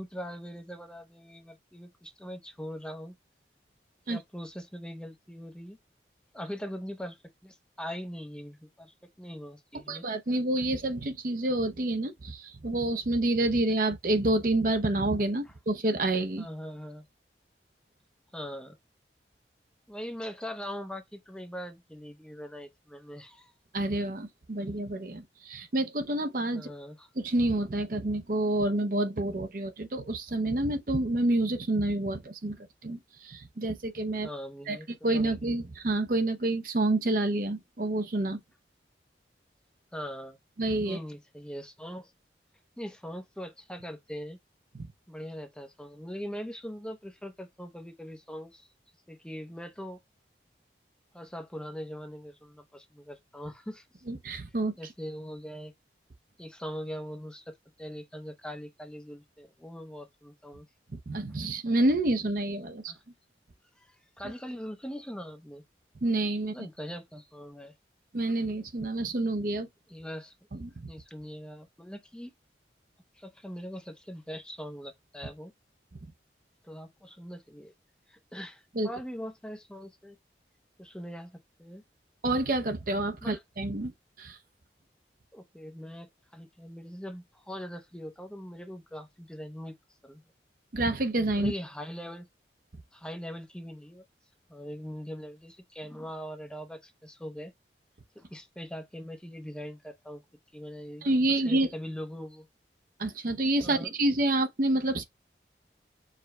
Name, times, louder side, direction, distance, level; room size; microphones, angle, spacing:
voice 1, 0.0-3.1 4.1-5.8 6.3-7.2 7.4-10.0 15.4-15.5 16.4-17.1 18.3-18.8 19.9-23.5 26.5-27.1 34.2-35.6 39.9-40.4 40.8-42.1 42.8-44.4 45.1-48.7 49.1-50.0 51.1-53.9 54.8-55.7 56.4-60.7 62.9-63.0 63.8-65.6 66.5-67.7 69.9-70.3 70.9-72.3 73.1-75.5 76.6-77.7 78.1-80.2 80.8-81.3 81.6-81.8 83.2-83.4 85.3-89.7 90.0-90.2 91.4-92.3 92.9-94.0 94.5-97.5 98.1-100.2 100.5-102.5 103.6-103.9, equal, 5° left, 0.6 m, -41 dB
voice 2, 9.9-16.5 23.7-26.7 27.2-34.3 34.7-34.8 35.0-38.4 40.6-41.0 44.7-44.9 54.1-54.7 60.9-62.9 66.0-66.5 68.1-69.7 70.5-70.7 78.7-78.9 82.2-83.9 84.2-84.4 90.7-91.5 101.0-101.7 103.0-105.0, right 2 dB, 50° right, 0.6 m, -28 dB
4.9 x 2.3 x 4.3 m
head